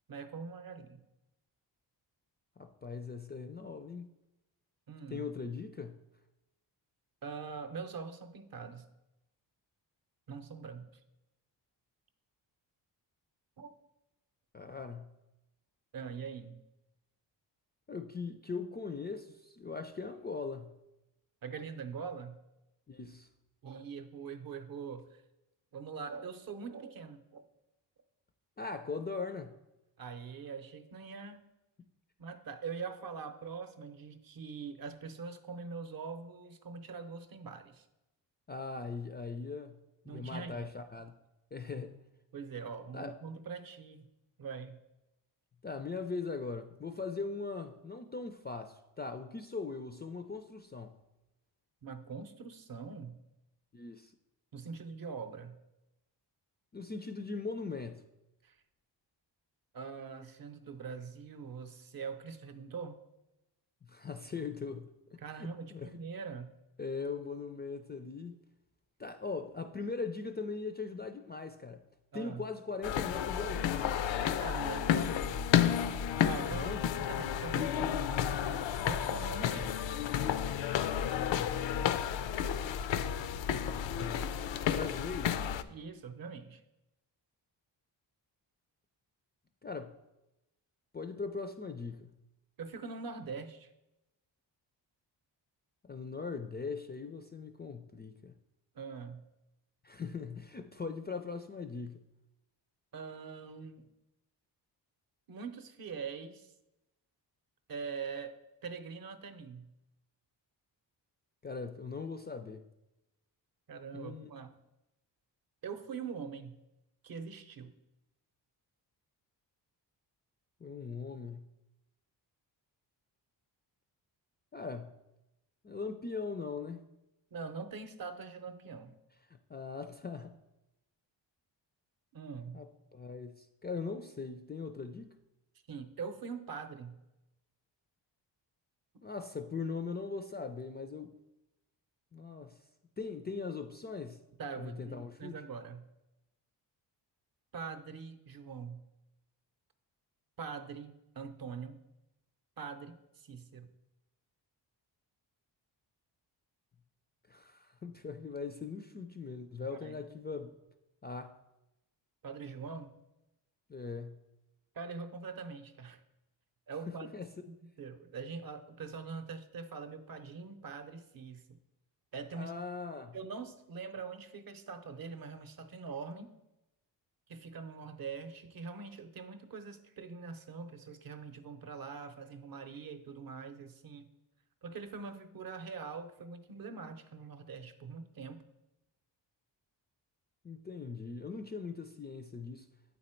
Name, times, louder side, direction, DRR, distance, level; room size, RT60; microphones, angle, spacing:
voice 1, 0.1-1.0 4.9-5.3 7.2-8.8 10.3-10.9 13.6-13.7 15.9-16.6 21.4-22.4 23.6-25.2 25.7-27.4 30.0-31.5 32.2-37.9 40.1-40.7 42.3-44.1 44.4-44.8 51.8-53.2 54.5-55.6 58.4-58.6 59.7-63.0 65.2-66.5 72.1-72.4 74.4-75.4 76.2-78.3 78.8-79.8 85.7-86.6 92.6-93.7 98.7-99.2 102.9-103.9 105.3-106.5 107.7-108.4 108.6-109.7 113.7-114.5 115.6-116.6 117.0-117.7 127.3-128.9 132.1-132.6 135.7-137.0 144.4-145.8 147.5-148.8 150.4-151.8 152.6-153.7 159.7-160.0 162.2-162.9 164.8-166.0 166.7-167.1 167.5-171.6 172.1-172.5 173.1-176.3 177.3-184.1 184.6-188.4, right 5 dB, 50° right, 9 dB, 0.7 m, -43 dB
voice 2, 2.6-4.0 5.1-5.9 14.5-15.1 17.9-20.7 22.9-23.3 28.6-29.5 38.5-39.7 40.0-41.1 41.5-42.1 42.9-43.1 45.6-50.9 53.7-54.1 56.7-58.0 63.9-64.9 65.4-65.9 66.8-68.3 69.0-71.8 72.1-74.0 76.5-76.8 81.3-81.5 83.7-84.3 84.7-85.4 89.6-89.9 90.9-92.1 95.9-98.3 99.8-102.0 111.4-112.6 113.9-114.3 120.6-121.5 124.5-124.9 125.6-126.8 129.5-130.3 132.5-132.7 132.9-135.1 139.0-141.1 142.1-142.6 143.0-144.2 144.6-145.3 157.3-160.5 161.0-161.3 163.7-164.2 167.1-167.3 172.3-173.2 190.4-192.7, left 4 dB, 25° left, 8 dB, 0.3 m, -40 dB
sound 1, 72.8-85.6, left 9 dB, 80° left, 0.5 m, -31 dB
8.3 x 4.1 x 4.4 m, 0.94 s
cardioid pair, 90°, 45 cm